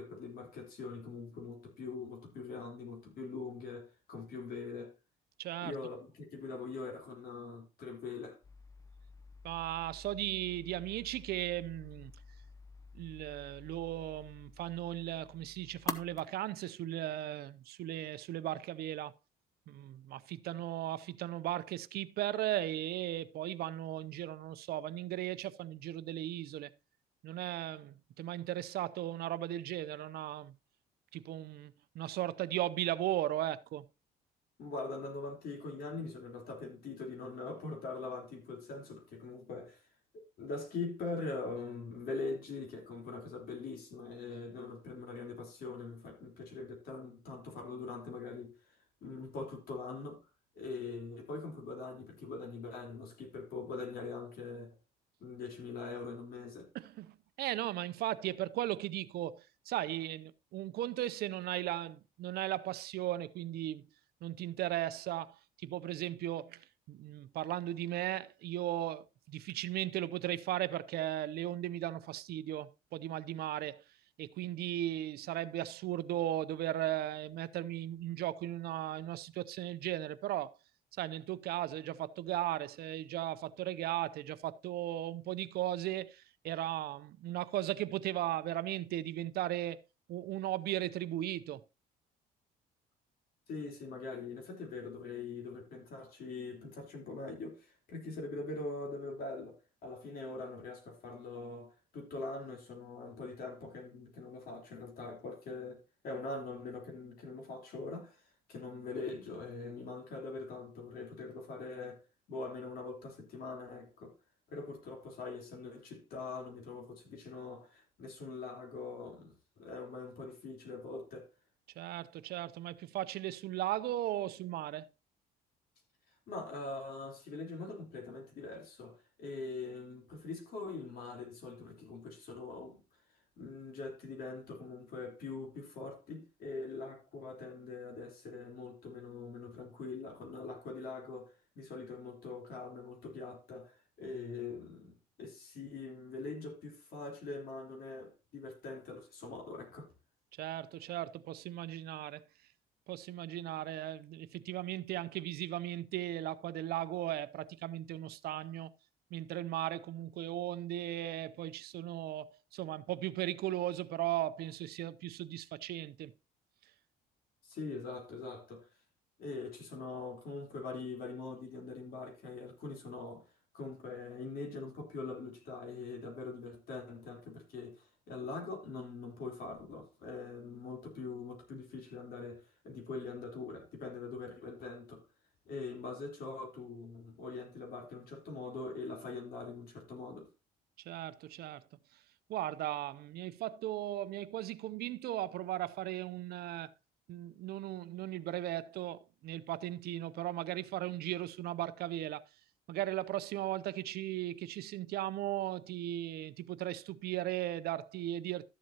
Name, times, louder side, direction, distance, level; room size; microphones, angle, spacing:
voice 1, 0.0-4.9 5.6-8.4 34.6-39.8 40.1-48.5 49.0-50.2 50.5-54.7 55.2-56.7 93.5-105.8 106.0-108.2 108.5-112.0 112.3-114.1 114.5-121.3 126.3-132.8 133.4-149.9 167.4-168.7 169.2-173.2 173.5-185.0 185.5-190.3, left 3 dB, 60° left, 3.6 m, -43 dB
voice 2, 5.4-5.8 9.4-12.1 13.0-19.1 19.7-26.7 27.2-30.5 31.1-33.8 56.7-57.1 57.4-63.8 64.2-66.6 66.9-73.8 74.2-80.5 81.0-89.8 90.1-91.6 121.8-124.9 150.4-152.2 152.9-158.7 159.1-166.1 190.9-191.6 192.3-196.7 197.1-202.2 202.7-208.5, right 14 dB, 65° right, 0.6 m, -37 dB
sound 1, 8.4-16.2, left 3 dB, 20° left, 0.7 m, -47 dB
13.0 x 7.5 x 2.8 m
cardioid pair, 110°, 17 cm